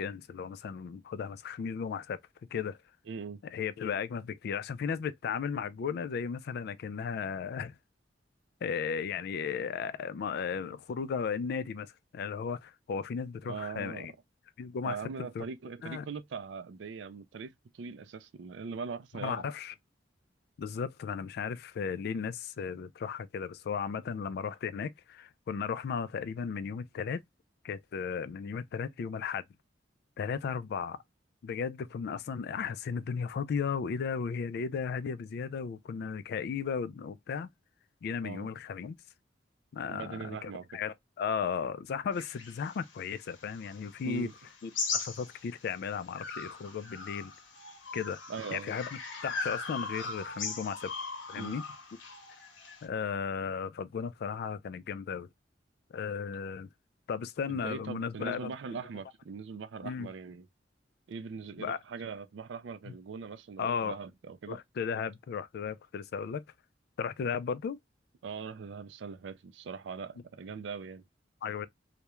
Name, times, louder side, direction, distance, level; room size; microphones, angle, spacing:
voice 1, 0.0-2.2 2.5-2.8 3.4-7.8 8.6-14.1 14.6-15.0 15.4-15.5 15.8-16.1 19.1-19.7 20.6-27.2 27.6-29.4 30.2-31.0 31.4-37.5 38.0-39.0 39.7-44.3 44.6-47.3 47.9-48.2 48.5-48.9 49.2-50.9 51.3-51.6 52.8-55.3 55.9-56.7 57.1-58.8 59.8-60.1 61.6-61.8 63.6-64.0 64.5-66.4 67.0-67.8 71.4-71.7, left 6 dB, 60° left, 0.3 m, -35 dB
voice 2, 3.1-3.4 13.5-14.1 14.8-19.5 38.2-38.5 39.9-40.8 44.0-44.3 48.3-48.7 51.4-51.6 57.5-60.5 61.1-64.6 68.2-71.0, right 5 dB, 75° right, 0.4 m, -41 dB
sound 1, 42.2-45.7 46.1-52.8, left 4 dB, 85° left, 0.8 m, -39 dB
2.3 x 2.1 x 2.9 m
head